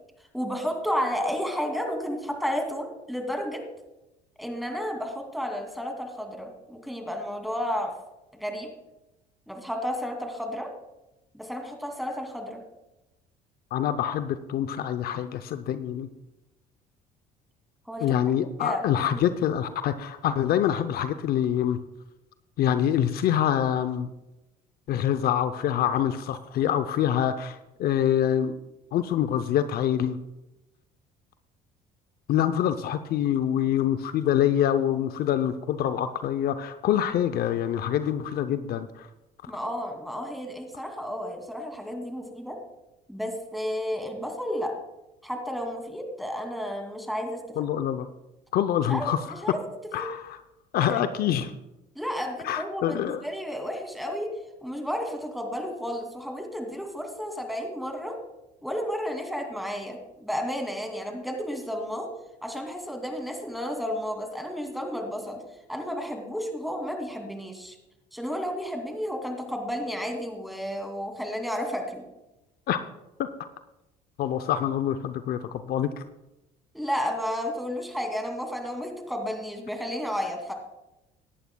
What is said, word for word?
وبحطه على اي حاجه ممكن يتحط عليها توم، لدرجه ان انا بحطه على السلطه الخضراء. ممكن يبقى الموضوع غريب لو بتحطه على السلطه الخضراء، بس انا بحطه على السلطه الخضراء. انا بحب التوم في اي حاجه صدقيني. هو التوم يعني آه، حاجه. الحاجات الح... انا دايما احب الحاجات اللي يعني اللي فيها غذاء او فيها عامل صحي او فيها آه، عنصر مغذيات عالي. لا، مفيدة لصحتي ومفيدة ليا ومفيدة للقدرة العقلية، كل حاجة يعني الحاجات دي مفيدة جدا. ما اه ما اه هي هي بصراحه اه هي بصراحه الحاجات دي مفيده، بس آه، البصل لا. حتى لو مفيد انا مش عايزه استفاد. كله قلبة، كله مش قلبة عارف مش عايزه استفاد. أكيد. لا بجد هو بالنسبه لي وحش قوي، ومش بعرف اتقبله خالص، وحاولت اديله فرصه سبعين مره ولا مره نفعت معايا بامانه. يعني انا بجد مش ظالماه، عشان بحس قدام الناس ان انا ظالماه، بس انا مش ظالمه البصل. انا ما بحبوش وهو ما بيحبنيش، عشان هو لو بيحبني هو كان تقبلني عادي و- وخلاني اعرف اكله. خلاص احنا نقول له يحبك ويتقبلك. لا ما تقولوش حاجه، انا موافقه ان هو ما يتقبلنيش، بيخليني اعيط حتى.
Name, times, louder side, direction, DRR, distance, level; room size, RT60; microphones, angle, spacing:
voice 1, 0.3-3.6 4.4-7.9 8.3-8.7 9.5-10.7 11.3-12.6 17.9-18.2 18.6-18.8 39.5-42.6 43.1-44.7 45.2-47.4 48.9-49.1 49.4-49.6 49.9-50.0 50.8-51.0 51.9-54.3 54.6-58.1 58.6-62.1 62.4-65.4 65.7-67.8 68.1-72.0 76.7-80.5, equal, ahead, 3 dB, 2.6 m, -32 dB
voice 2, 13.7-16.1 18.0-21.8 22.6-24.1 24.9-28.5 28.9-30.2 32.3-39.1 39.4-39.5 47.6-48.1 48.5-49.2 49.9-50.4 50.7-51.5 52.4-53.2 72.7-72.8 73.2-73.3 74.2-75.9, left 10 dB, 60° left, 10 dB, 0.6 m, -25 dB
17.5 x 11.0 x 2.3 m, 0.94 s
supercardioid pair, 75°, 18 cm